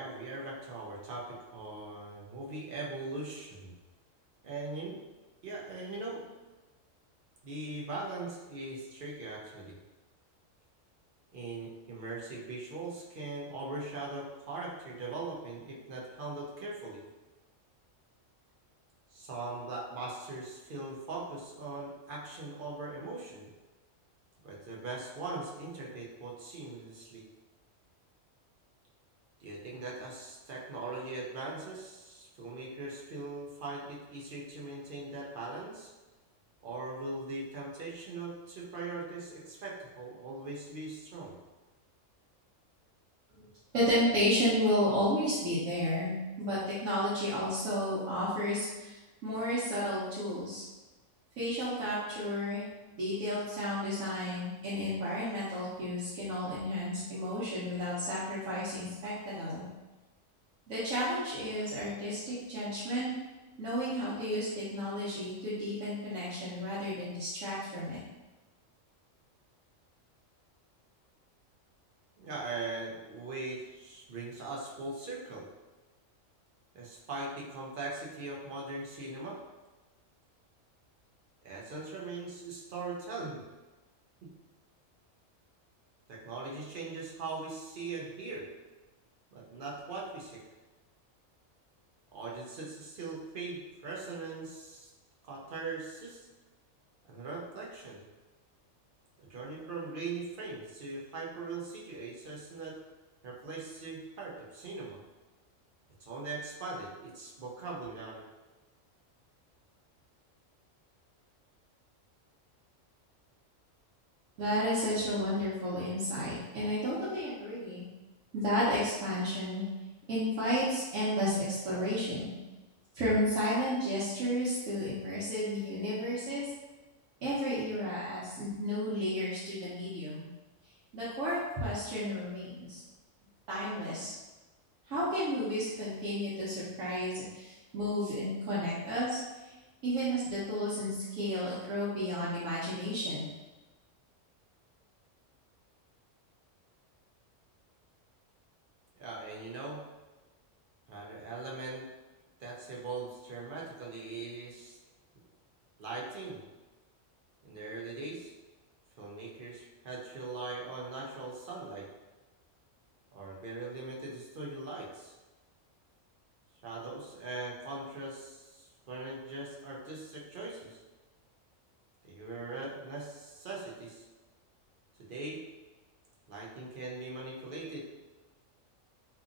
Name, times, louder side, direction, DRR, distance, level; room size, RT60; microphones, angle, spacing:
voice 1, 0.0-3.7 4.4-5.0 5.4-6.3 7.4-9.8 11.3-17.0 19.1-23.5 24.4-27.2 29.4-35.9 36.6-41.4 72.2-75.5 76.7-79.4 81.4-83.4 84.2-84.3 86.1-88.4 89.3-90.4 92.1-94.9 95.3-96.2 97.1-98.0 99.3-102.8 103.2-105.0 106.0-108.2 149.0-149.8 150.9-151.8 152.4-154.8 155.8-156.4 157.4-158.3 159.0-161.9 163.1-165.2 166.6-170.8 172.0-174.1 175.1-175.4 176.3-177.8, right 3 dB, 60° right, -3 dB, 0.6 m, -40 dB
voice 2, 43.7-49.0 49.2-50.6 51.4-52.6 53.0-59.6 60.7-63.1 63.6-68.0 114.4-117.8 118.3-119.6 120.1-122.3 122.9-126.4 127.2-130.3 130.9-132.8 133.5-134.1 134.9-139.2 139.8-143.3, equal, 85° right, -10 dB, 1.1 m, -32 dB
2.8 x 2.5 x 2.4 m, 1.1 s
omnidirectional pair, 1.3 m